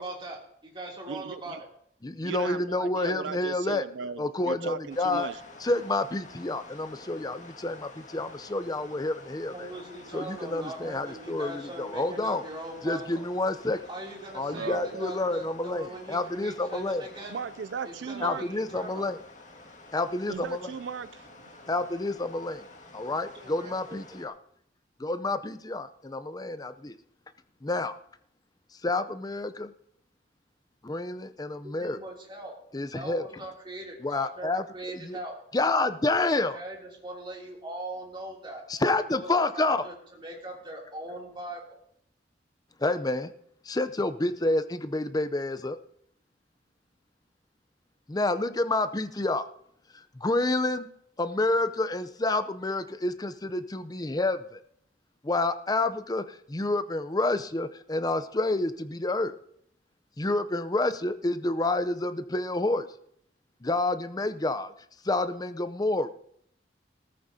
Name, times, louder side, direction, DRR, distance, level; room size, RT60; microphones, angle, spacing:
voice 1, 0.0-1.6 9.5-13.2 13.9-17.4 17.8-19.1 23.3-24.0 31.3-31.4 31.6-32.6 32.9-35.4 36.5-38.6 39.1-41.8, right 1 dB, 30° right, -2 dB, 2.9 m, -41 dB
voice 2, 1.1-1.6 2.2-5.4 14.5-15.1 17.3-18.5 20.3-21.7, right 6 dB, 80° right, 17 dB, 0.4 m, -37 dB
voice 3, 2.0-3.8 4.2-5.3 5.6-9.7 10.1-12.5 12.8-13.8 14.3-17.0 18.2-19.2 19.9-20.7 21.7-22.6 22.9-24.3 25.0-27.0 27.6-27.9 28.8-29.7 30.8-32.0 32.7-33.2 34.0-34.6 34.9-35.2 35.5-36.6 38.7-39.8 42.8-43.3 43.6-45.8 48.1-49.4 50.1-50.9 51.2-54.6 55.2-59.3 60.2-62.9 63.6-64.7 65.0-66.1, left 2 dB, 20° left, 11 dB, 0.6 m, -29 dB
sound 1, 4.9-24.3, left 2 dB, 45° left, 1.9 m, -50 dB
18.5 x 14.0 x 2.8 m, 0.69 s
head